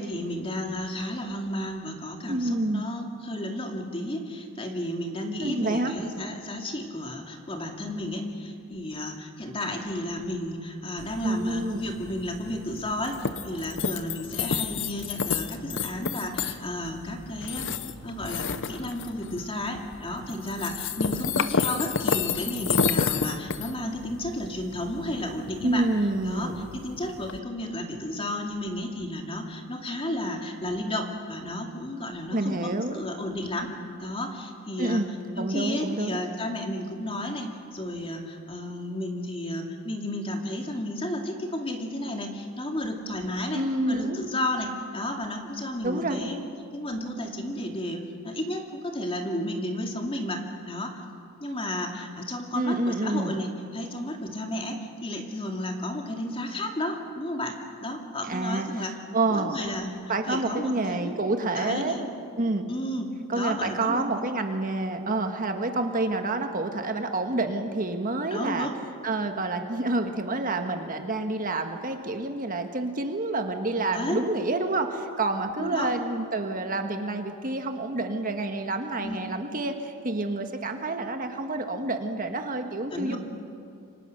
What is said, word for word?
Thì mình đang, a, khá là hoang mang và có cảm xúc Ừm. nó hơi lẫn lộn một tí ấy. Tại vì mình đang nghĩ Ừm, vậy về hả? cái giá giá trị của của bản thân mình ấy. Thì, ờ, hiện tại thì là mình, ờ, đang làm, à, công Ừm. việc của mình là công việc tự do ấy, thì là thường là mình sẽ hay đi nhận, ờ, các cái dự án và, ờ, các cái, ơ, gọi là, kỹ năng công việc từ xa ấy. Đó, thành ra là mình không có theo bất kỳ một cái nghề nghiệp nào mà nó mang cái tính chất là truyền thống hay là ổn định ấy bạn. Đó, Ừm. cái tính chất của cái công việc làm việc tự do như mình ấy thì là nó nó khá là là linh động và nó cũng, gọi là, nó Mình không có cái hiểu. sự ổn định lắm. Đó, thì, Ừm, ờ, ừm, nhiều cũng khi đúng, ấy cũng thì, ờ, đúng. cha mẹ mình cũng nói này, rồi, ờ, ờ, mình thì, ờ, mình thì mình cảm thấy rằng mình rất là thích cái công việc như thế này này, nó vừa được thoải mái này, Ừm vừa được tự hứm. do này. Đó, và nó cũng cho mình Đúng một rồi. cái cái nguồn thu tài chính để để, ờ, ít nhất cũng có thể là đủ mình để nuôi sống mình mà. Đó, nhưng mà, ở trong con Ừm, mắt của ừm, xã hội ừm. này, hay trong mắt của cha mẹ ấy, thì lại thường là có một cái đánh giá khác đó, đúng không bạn? Đó, họ cứ nói À, rằng là mỗi ờ, người là phải có phải một có cái một cái nghề cụ đấy, thể. đấy. Ừm, Ừm, có nghĩa là đó, phải phải có một có một cái ngành nghề, ờ, hay là một cái công ty nào đó nó cụ thể và nó ổn định thì mới Đúng, là, đúng. ờ, gọi là, ừ, thì mới là mình, à, đang đi làm một cái, kiểu, giống như là, chân chính mà mình đi làm Đấy. đúng nghĩa, đúng hông? Còn mà Đó, cứ, ơ, đó. từ làm việc này việc kia hông ổn định, rồi ngày này làm này, Ừm. ngày làm kia thì nhiều người sẽ cảm thấy là nó đang hông có được ổn định, rồi nó hơi, kiểu, chu Chuẩn du. luôn.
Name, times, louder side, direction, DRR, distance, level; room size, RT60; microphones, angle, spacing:
voice 1, 0.0-17.7 18.0-25.8 26.2-33.7 34.0-35.0 35.4-43.6 43.9-46.5 46.7-50.4 50.7-51.0 51.4-53.5 53.7-57.5 57.8-58.9 59.3-60.0 60.3-61.2 61.6-62.1 62.7-64.3 68.3-68.7 73.9-74.2 75.6-75.9 79.0-79.3 82.9-83.2, left 1 dB, 25° left, 2 dB, 2.5 m, -32 dB
voice 2, 2.3-2.9 5.4-5.9 11.2-11.9 25.6-26.7 32.3-33.0 34.8-35.1 35.4-36.2 43.5-44.2 45.8-46.2 52.5-53.4 58.2-58.7 59.1-59.8 60.1-61.9 62.4-62.7 63.3-68.7 69.0-83.2, right 2 dB, 40° right, 5 dB, 1.5 m, -28 dB
sound 1, 11.0-27.4, left 5 dB, 55° left, 0.9 m, -31 dB
28.5 x 24.5 x 6.7 m, 2.4 s
head